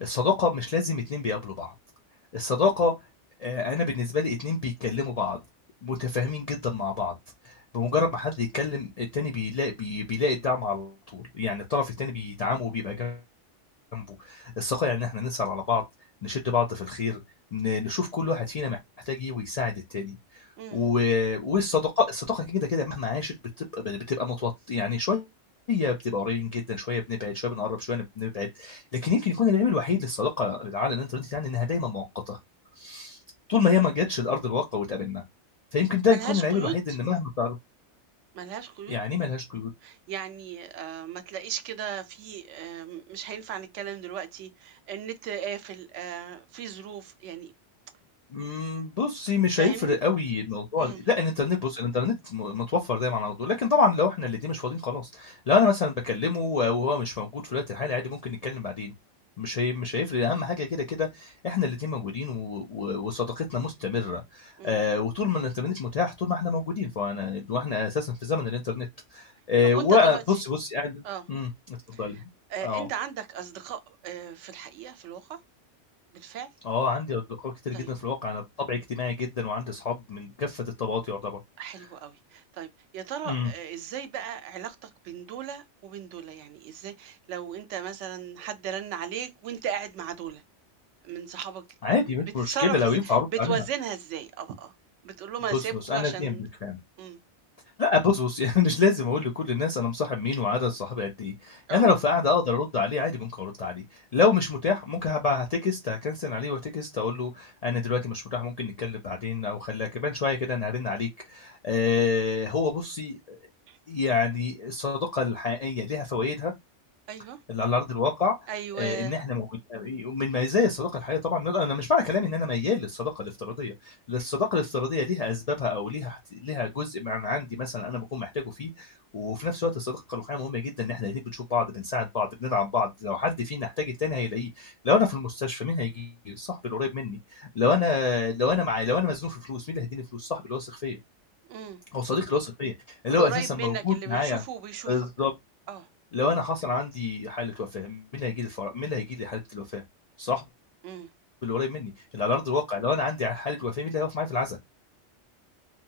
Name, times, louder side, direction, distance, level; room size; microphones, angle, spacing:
voice 1, 0.0-1.7 2.3-3.0 3.4-5.4 5.8-7.1 7.4-13.2 13.9-15.9 16.2-17.2 17.5-18.8 19.0-25.3 25.7-32.4 32.8-33.2 33.5-35.2 35.7-37.6 38.9-39.7 48.3-58.9 59.4-71.0 71.3-72.2 72.6-72.9 76.6-81.4 83.3-83.5 91.8-93.6 95.5-96.8 97.8-113.4 113.9-116.5 117.5-118.4 118.8-141.0 141.9-144.4 144.8-145.3 146.1-149.8 150.2-150.4 151.4-154.6, left 5 dB, 60° left, 0.4 m, -27 dB
voice 2, 20.6-20.9 36.1-37.0 38.3-39.0 39.8-47.5 49.5-50.0 50.8-51.0 64.6-64.8 69.6-70.2 71.0-71.2 71.9-72.2 72.5-75.4 76.1-76.5 77.7-77.9 81.6-90.4 91.0-91.6 92.4-94.7 95.0-96.4 97.0-97.2 101.7-101.9 113.7-113.8 117.1-117.4 118.5-119.2 141.5-141.8 143.1-145.0 145.7-145.9 150.8-151.1, right 9 dB, 85° right, 0.9 m, -36 dB
2.8 x 2.3 x 2.7 m
omnidirectional pair, 1.2 m